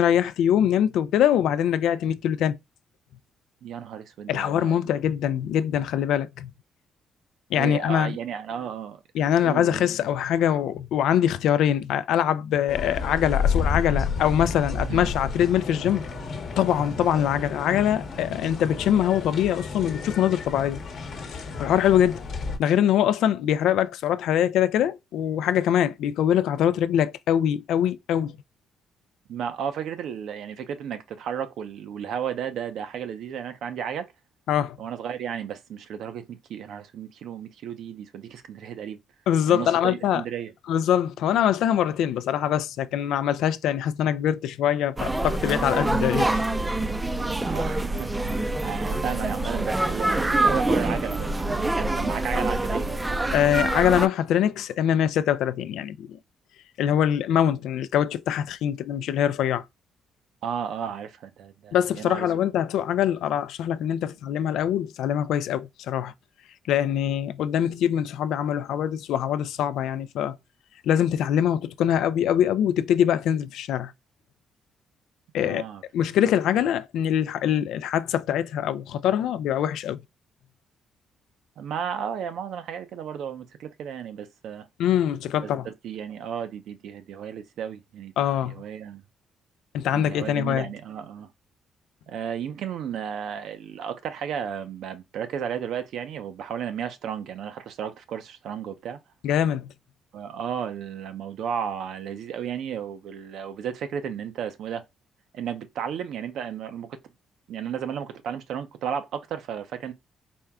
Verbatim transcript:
ريحت يوم نمت وكده وبعدين رجعت مية كيلو تاني. يا نهار اسود الحوار ده. ممتع جدا جدا، خلي بالك. إيه، يعني اه انا يعني اه اه يعني انا لو عايز قول. اخس او حاجه و... وعندي اختيارين، العب آه، عجله، اسوق عجله، او مثلا اتمشى على تريد ميل في الجيم. طبعا طبعا العجله العجله آه، انت بتشم هواء طبيعي اصلا وبتشوف مناظر طبيعيه. الحوار حلو جدا. ده غير ان هو اصلا بيحرق لك سعرات حراريه كده كده، وحاجه كمان بيقوي لك عضلات رجلك قوي قوي قوي. ما اه فكرة ال... يعني فكرة انك تتحرك وال... والهوا ده ده ده حاجة لذيذة. يعني انا كان عندي عجل اه وانا صغير يعني، بس مش لدرجة مية كيلو. انا اسود مية كيلو مية كيلو دي دي توديك اسكندرية تقريبا، او بالظبط. انا نص طريق عملتها. اسكندرية. بالظبط، هو انا عملتها مرتين بصراحه، بس لكن ما عملتهاش تاني. حاسس ان انا كبرت شويه فطاقتي بقيت على قد تقريبا. لا ما يعني انا فعلا اول مرة عجلة. انت معاك عجلة على كده؟ آه عجله نوعها ترينكس ام مية وستة وتلاتين، يعني دي اللي هو الماونتن، الكاوتش بتاعها تخين كده، مش اللي هي رفيعه. اه اه عارفها. ده ده بس يا نهار بصراحه لو اسود. انت هتسوق عجل ارشح لك ان انت تتعلمها الاول، تتعلمها كويس قوي بصراحه. لان قدامي كتير من صحابي عملوا حوادث وحوادث صعبه يعني، فلازم تتعلمها وتتقنها قوي قوي قوي وتبتدي بقى تنزل في الشارع. آه، اه مشكله العجله ان الح- الحادثه بتاعتها او خطرها بيبقى وحش قوي. ما اه يعني معظم الحاجات كده برضه، الموتوسيكلات كده يعني. بس امم الموتوسيكلات بس طبعا. بس دي يعني اه دي دي دي, دي هواية لذيذة أوي يعني. دي دي اه هواية. انت عندك دي ايه هواية تاني جميلة هوايات؟ يعني. اه اه آه، يمكن آه، اكتر حاجه ب- بركز عليها دلوقتي يعني، وبحاول انميها شطرنج. يعني انا حتى اشتركت في كورس شطرنج وبتاع. جامد. اه الموضوع لذيذ قوي يعني. وبال- وبالذات فكره ان انت اسمه إيه ده، انك بتتعلم. يعني انت لما كنت، يعني انا زمان لما كنت بتعلم شطرنج كنت بلعب اكتر، ففاكر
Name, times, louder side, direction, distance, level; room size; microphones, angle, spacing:
voice 1, 0.0-2.6 4.3-6.5 7.5-8.2 9.1-16.0 16.6-20.8 21.3-22.2 22.6-28.4 34.5-34.8 39.3-40.2 40.7-46.4 53.3-56.2 56.8-59.7 61.7-66.1 66.7-70.4 70.8-73.9 75.3-75.6 75.9-80.0 84.8-85.7 88.2-88.6 89.7-90.7 99.2-99.7, left 10 dB, 85° left, 0.4 m, -23 dB
voice 2, 3.6-5.0 7.5-9.0 9.4-9.9 14.9-15.1 29.3-34.1 34.8-39.0 39.5-40.5 47.4-52.9 60.4-62.3 75.4-75.8 81.6-84.7 85.4-88.1 88.4-89.0 89.9-91.3 92.1-99.0 100.1-104.8 105.3-107.0 107.5-109.9, right 8 dB, 75° right, 0.7 m, -33 dB
sound 1, 12.7-22.6, left 5 dB, 55° left, 0.9 m, -31 dB
sound 2, 45.0-54.1, right 2 dB, 15° right, 0.4 m, -25 dB
4.4 x 2.2 x 3.5 m
cardioid pair, 90°, 0 cm